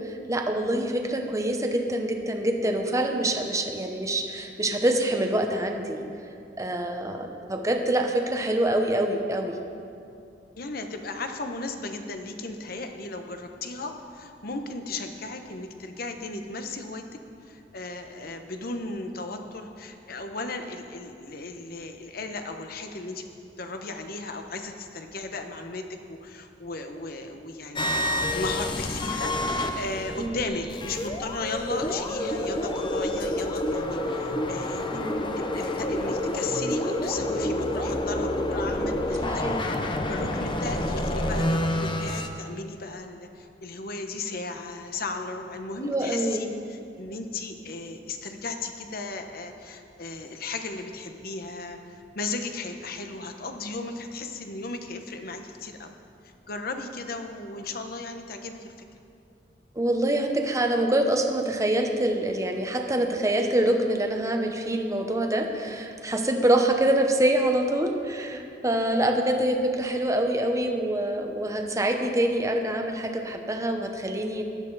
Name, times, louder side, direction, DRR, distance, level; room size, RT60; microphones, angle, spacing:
voice 1, 0.0-6.0 6.6-9.6 30.2-30.4 34.9-35.3 39.2-39.6 45.8-46.5 59.7-74.4, right 1 dB, 20° right, 4 dB, 0.9 m, -25 dB
voice 2, 10.6-17.0 17.4-23.3 23.6-28.0 28.3-34.8 35.4-39.5 40.1-55.9 56.2-58.7, left 3 dB, 55° left, 6 dB, 1.0 m, -35 dB
sound 1, 27.8-42.3, left 1 dB, 30° left, 0.8 m, -28 dB
15.5 x 11.0 x 4.0 m, 2.6 s
head